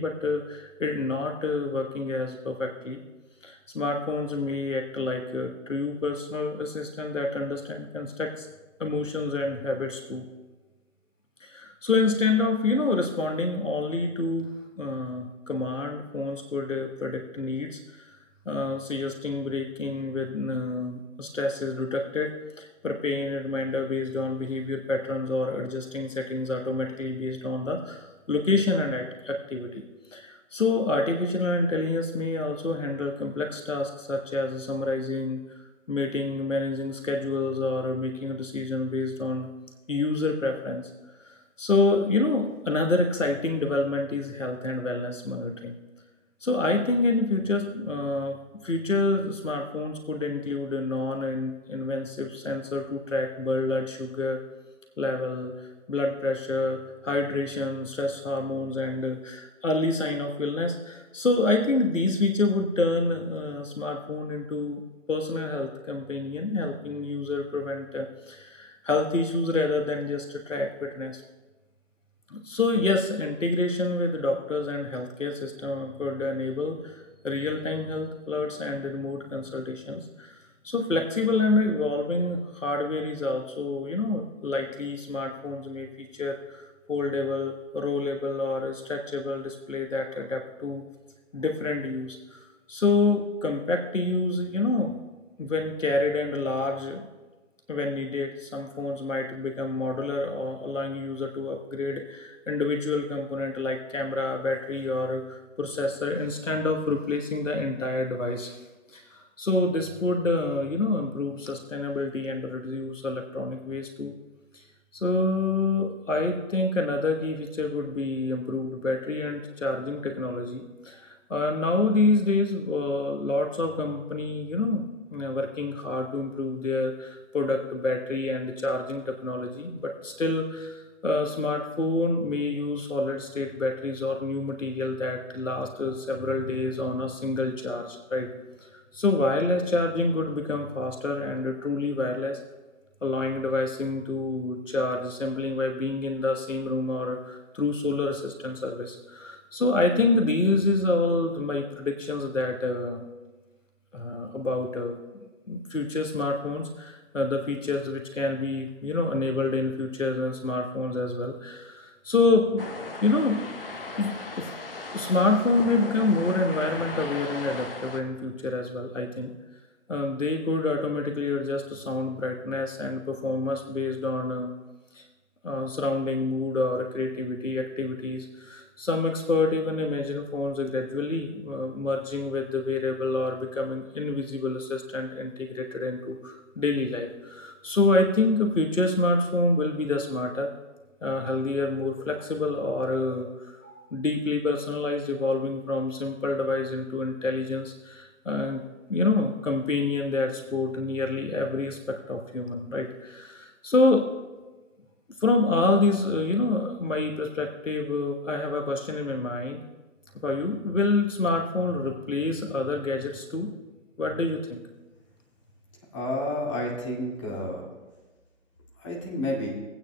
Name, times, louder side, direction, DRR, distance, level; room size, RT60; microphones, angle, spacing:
voice 1, 0.0-3.0 3.4-8.5 8.8-10.2 11.4-14.5 14.8-18.1 18.4-29.8 30.1-35.4 35.9-39.5 39.9-40.9 41.2-45.8 46.4-48.4 48.6-54.4 55.0-64.8 65.1-71.2 72.3-80.3 80.6-90.8 91.3-92.4 92.7-95.0 95.4-97.0 97.7-108.6 108.9-114.1 114.5-114.6 114.9-124.8 125.1-138.3 138.9-142.4 143.0-153.1 153.9-155.0 155.5-162.7 163.0-163.4 164.0-164.5 164.9-169.3 169.9-174.5 174.9-175.0 175.4-190.5 191.0-198.6 198.9-204.1 205.2-209.6 210.2-213.5 214.0-214.6, left 3 dB, 70° left, 3 dB, 1.2 m, -28 dB
sound 1, 162.6-168.0, left 3 dB, 45° left, 1.0 m, -37 dB
voice 2, 215.9-217.6 218.8-219.6, left 1 dB, 25° left, -4 dB, 2.1 m, -30 dB
18.5 x 8.9 x 2.2 m, 1.2 s
figure-of-eight pair, 145°, 39 cm